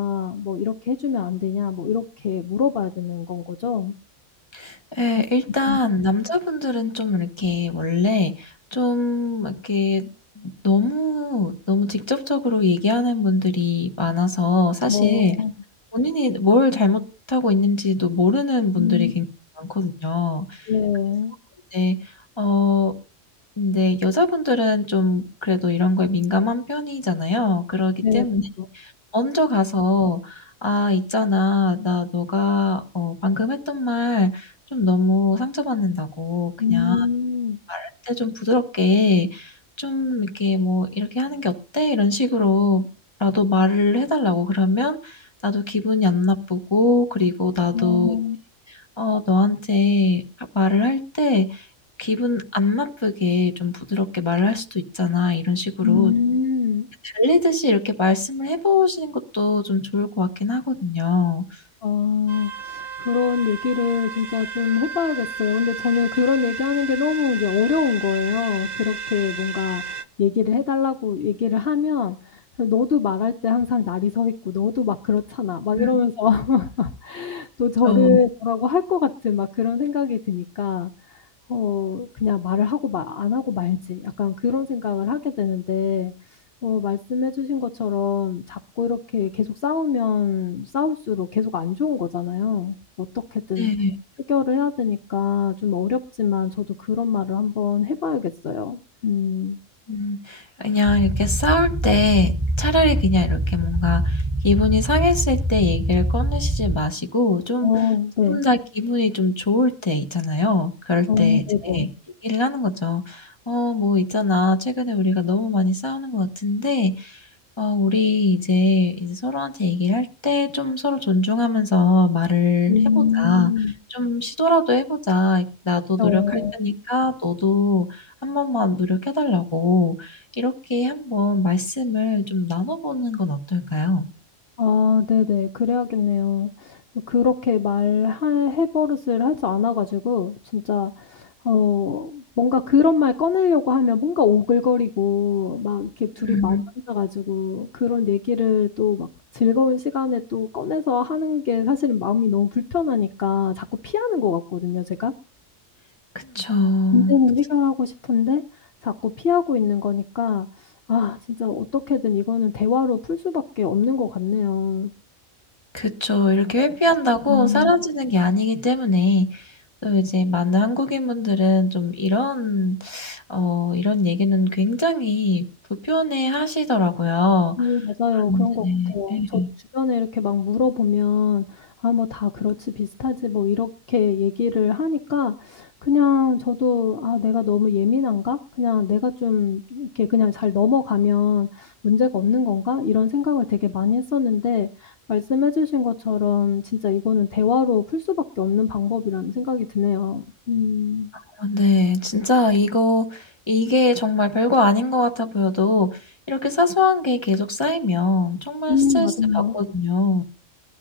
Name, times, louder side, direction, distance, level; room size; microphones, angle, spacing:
voice 1, 0.0-3.9 5.7-5.8 14.9-15.5 18.8-19.1 20.7-21.3 28.0-28.3 36.6-37.6 47.7-48.4 55.8-56.9 61.8-80.9 81.5-86.1 86.6-93.7 94.3-99.6 107.6-108.4 111.1-111.9 122.7-123.7 126.0-126.8 134.6-136.8 137.1-146.6 146.9-149.1 149.3-155.1 156.9-158.4 158.8-164.9 166.6-166.7 167.3-167.7 177.6-179.4 179.7-201.1 208.7-209.6, left 7 dB, 55° left, 0.9 m, -22 dB
voice 2, 4.5-10.1 10.3-15.3 15.9-17.0 17.3-19.2 19.6-20.7 21.7-22.9 23.6-28.4 28.7-37.1 37.7-42.9 43.2-48.2 48.7-50.2 50.5-51.7 52.0-56.1 57.0-61.6 75.7-76.0 77.8-78.2 93.6-93.9 99.9-107.7 108.3-111.9 112.2-117.2 117.6-123.5 123.9-134.1 146.2-146.6 156.1-157.2 165.7-169.5 169.8-175.4 175.7-177.6 178.2-179.5 201.1-210.2, left 3 dB, 20° left, 1.3 m, -21 dB
sound 1, 62.3-70.0, right 6 dB, 40° right, 0.7 m, -33 dB
sound 2, 100.8-106.8, right 1 dB, 10° right, 5.1 m, -24 dB
22.5 x 12.0 x 2.7 m
omnidirectional pair, 1.3 m